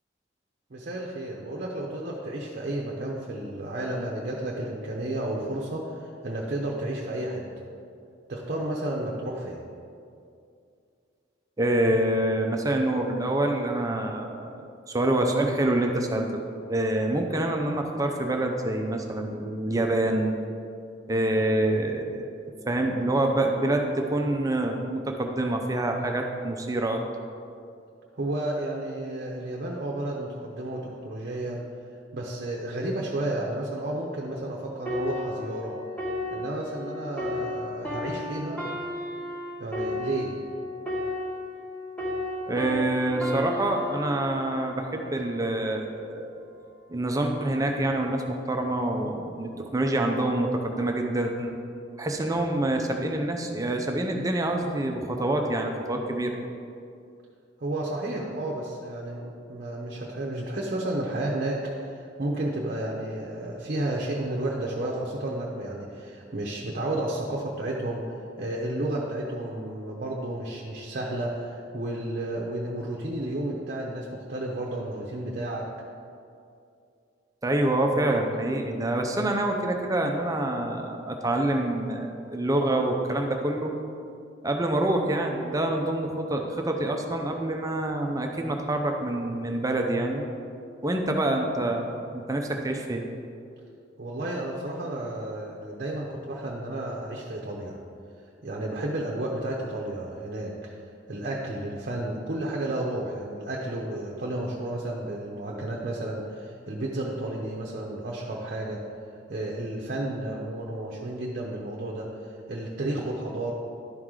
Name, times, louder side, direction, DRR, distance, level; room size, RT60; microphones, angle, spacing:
voice 1, 0.7-7.7 8.3-9.6 28.1-31.6 32.1-35.7 36.3-38.6 39.6-40.3 57.6-68.0 68.4-75.7 94.0-97.8 98.4-100.7 101.1-108.8 109.3-113.5, right 1 dB, 50° right, -2 dB, 0.7 m, -32 dB
voice 2, 11.6-14.5 14.9-16.4 16.7-20.3 21.1-27.0 42.5-46.3 46.9-51.6 52.0-56.4 77.4-83.7 84.4-90.2 90.8-93.0, right 1 dB, 20° right, 3 dB, 0.6 m, -26 dB
sound 1, 34.9-41.7 42.0-45.6 46.2-46.4, left 1 dB, 10° left, 1.4 m, -34 dB
11.5 x 4.7 x 3.7 m, 2.5 s
head